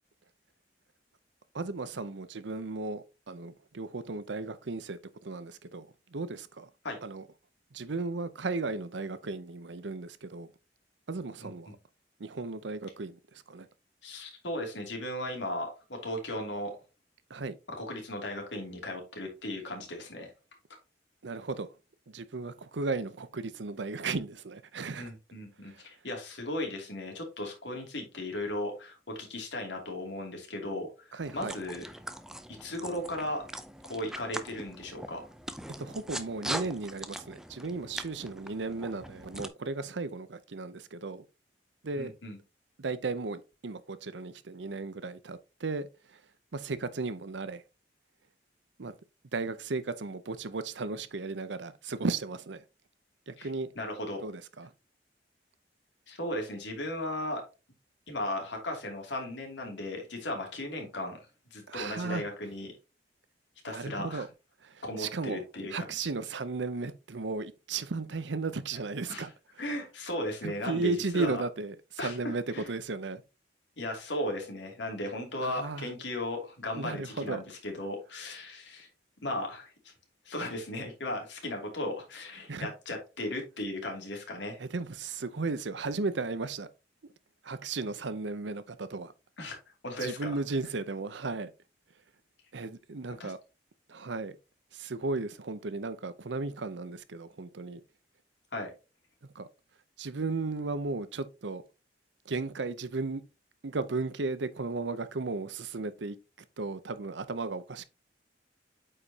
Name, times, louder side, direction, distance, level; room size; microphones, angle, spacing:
voice 1, 1.5-6.7 7.0-7.3 7.7-10.5 11.1-11.8 12.2-13.7 17.3-17.6 21.2-21.7 22.1-25.1 25.6-25.8 31.1-31.6 35.8-41.3 41.8-42.1 42.8-46.2 46.5-47.6 48.8-48.9 49.3-52.6 53.3-53.7 54.2-54.7 61.7-62.2 63.7-64.3 64.6-65.4 65.7-69.3 70.4-73.2 75.4-75.9 76.8-77.4 82.5-82.7 84.6-86.7 87.4-89.1 90.0-91.5 92.5-93.4 93.9-94.4 94.7-97.8 99.2-99.5 100.0-101.6 102.3-103.2 103.6-106.2 106.6-107.9, right 3 dB, 75° right, 0.7 m, -35 dB
voice 2, 14.0-16.7 17.8-20.3 25.0-31.9 32.6-33.4 33.9-35.2 41.9-42.4 53.4-53.5 53.8-54.2 56.1-57.4 58.1-61.2 61.5-62.7 63.6-64.2 64.8-65.7 66.0-66.1 69.1-69.2 69.6-71.4 72.0-72.2 72.5-72.7 73.8-78.9 79.2-79.9 80.2-84.6 89.4-89.6 89.8-90.3 93.2-93.3 98.5-98.7, left 1 dB, 75° left, 2.7 m, -36 dB
sound 1, 31.2-39.5, right 1 dB, 5° right, 0.5 m, -41 dB
8.5 x 5.0 x 2.8 m
head